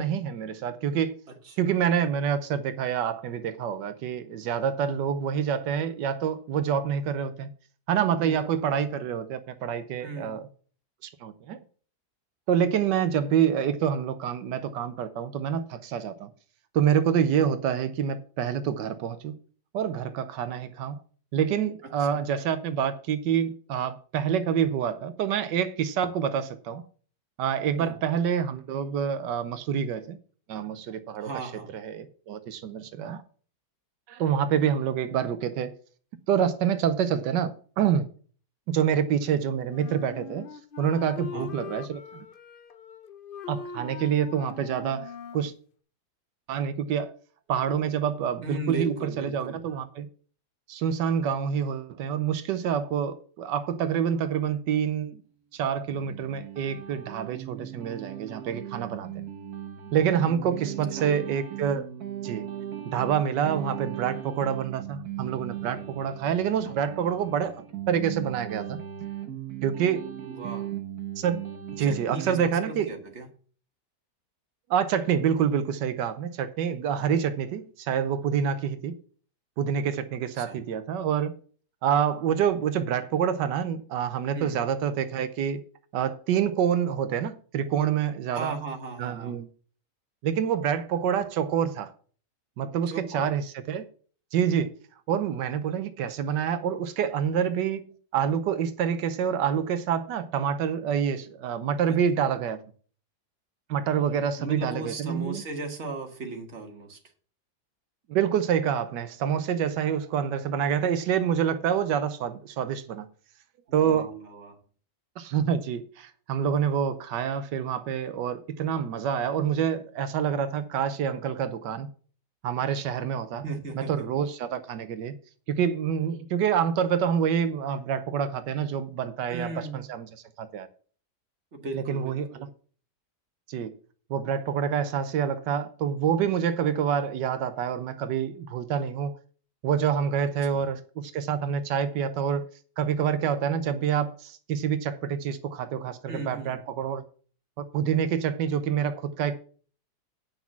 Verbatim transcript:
नहीं है मेरे साथ क्योंकि क्योंकि अच्छा। मैंने मैंने अक्सर देखा या आपने भी देखा होगा कि ज़्यादातर लोग वही जाते हैं या तो वो जॉब नहीं कर रहे होते हैं, है ना? मतलब या कोई पढ़ाई कर रहे होते हैं, अपने पढ़ाई के अ, हुँ। उसमें होते हैं। तो लेकिन मैं जब भी अ, एक तो हम लोग काम मैं तो काम करता हूँ, तो मैं ना थक-सा जाता हूँ। तो मेरे को तो ये होता है कि मैं पहले तो घर पहुँचूँ और घर का खाना ही खाऊँ। लेकिन अच्छा। अ, जैसे आपने बात की कि अ, पहले कभी हुआ था, तो मैं एक किस्सा आपको बता सकता हूँ। अ, एक बार हाँ। पहले हम लोग अ, मसूरी गए थे। अ, मसूरी पहाड़ों का हाँ, क्षेत्र हाँ। है एक, बहुत ही सुंदर जगह है। तो वहाँ पे भी हम लोग एक बार रुके थे। तो रास्ते में चलते-चलते ना जो मेरे पीछे जो मेरे मित्र बैठे थे, उन्होंने कहा कि भूख हाँ। लग रहा है, चलो खाना खा अब खाने के लिए तो वहाँ पे ज़्यादा कुछ था नहीं क्योंकि पहाड़ों में जब आप अ, हुँ, बिल्कुल ही ऊपर बिल्कुल, चले जाओगे ना बिल्कुल। तो वहाँ पे सुनसान गाँव ही होते हैं और मुश्किल से आपको आपको तकरीबन-तकरीबन तीन चार किलोमीटर में एक ढाबे छोटे से मिल जाएँगे जहाँ पे कि खाना बनाते हैं। लेकिन हमको किस्मत अच्छा। से एक जी, ढाबा मिला वहाँ पे ब्रेड पकोड़ा बन रहा था। हम लोगों ने ब्रेड पकोड़ा खाया लेकिन उस ब्रेड पकोड़े को बड़े अलग तरीके से बनाया गया था क्योंकि वाह! अक्सर जी, जी, चटनी के अक्सर देखा है साथ ना सर्व कि किया था क्या? अ, चटनी बिल्कुल, बिल्कुल सही कहा आपने। चटनी ग हरी चटनी थी, शायद वो पुदीना की ही थी। पुदीने की चटनी के साथ अच्छा। ही दिया था और अ, वो जो वो जो ब्रेड पकोड़ा था ना अ, हमने तो हुँ। ज़्यादातर देखा है कि अ, तीन कोन होते हैं ना, त्रिकोण में ज़्यादा हाँ, हाँ, हाँ, अ, हाँ, हाँ। हम लेकिन वो ब्रेड पकोड़ा चौकोर था। मतलब उसके चार चौकोर? हिस्से थे जी, जी। और मैंने बोला ये कैसे बनाया? और उसके अंदर भी आलू को इस तरीके से और आलू के साथ ना टमाटर अ, ये स अ, मटर भी अच्छा। डाला गया था। मटर वगैरह सभी मतलब डाले वो गए थे। मैंने बोला समोसे जैसा फ़ीलिंग था ऑलमोस्ट। बिल्कुल सही कहा आपने, समोसे जैसा ही उसको अंदर से बनाया गया था, इसलिए मुझे लगता है वो ज़्यादा स्वाद स्वादिष्ट बना। तो वाह, वाह, वाह! जी, हम लोगों ने वो खाया फिर वहाँ पे और इतना मज़ा आया और मुझे ऐसा लग रहा था काश ये अंकल का दुकान हमारे शहर में होता। मैं तो रोज़ जाता खाने के लिए क्योंकि उम, क्योंकि आमतौर पे तो हम वही अ, ब्रेड पकोड़ा खाते हैं ना जो बनता है या बचपन हुँ। से हम जैसे खाते आ रहे हैं। लेकिन बिल्कुल, वही बिल्कुल। अलग जी, वो ब्रेड पकोड़े का एहसास ही अलग था, तो वो भी मुझे कभी-कभार याद आता है और मैं कभी भूलता नहीं हूँ। वो जो हम गए थे अच्छा। और उसके साथ हमने चाय पिया था और कभी-कभार क्या होता है ना, जब भी आप किसी भी चटपटी चीज़ को खाते हो, खास करके हुँ, ब्रे ब्रेड हुँ। पकौड़ा और और पुदीने की चटनी जो कि मेरा खुद का एक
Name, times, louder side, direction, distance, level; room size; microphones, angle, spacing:
voice 1, 0.0-1.1 1.6-7.5 7.9-10.4 11.0-11.6 12.5-16.3 16.7-19.3 19.7-21.0 21.3-26.8 27.4-30.2 30.5-31.3 31.7-33.2 34.1-35.7 36.3-38.1 38.7-40.5 40.8-42.3 43.5-45.5 46.5-47.1 47.5-50.1 50.7-55.2 55.5-59.1 59.9-61.9 62.2-62.5 62.9-68.8 69.6-70.1 71.2-71.4 71.8-72.9 74.7-79.0 79.6-81.3 81.8-85.6 85.9-88.6 89.0-89.5 90.2-91.9 92.6-93.9 94.3-94.7 95.1-97.8 98.1-102.6 103.7-105.4 108.1-113.1 113.7-114.1 115.2-121.9 122.4-123.4 123.7-125.1 125.5-130.7 131.9-132.5 133.5-133.8 134.1-139.2 139.6-142.5 142.8-147.0 147.6-149.3, right 8 dB, 90° right, 1.4 m, -27 dB
voice 2, 1.3-1.6 8.2-8.5 10.0-10.4 22.0-22.1 27.8-28.0 31.2-31.7 41.3-41.5 48.4-49.6 61.0-61.1 66.6-66.7 70.2-70.7 71.8-73.3 80.3-80.6 84.3-84.6 88.3-89.4 92.9-93.3 101.9-102.3 104.4-107.0 113.7-114.6 123.3-124.1 129.3-129.9 131.5-132.4 140.5-140.7 146.1-146.6, right 3 dB, 40° right, 1.9 m, -37 dB
Wind instrument woodwind instrument, 39.7-45.5, left 5 dB, 55° left, 0.6 m, -41 dB
sound 1, 55.9-72.4, right 11 dB, 65° right, 1.7 m, -37 dB
8.5 x 6.0 x 7.1 m
omnidirectional pair, 1.8 m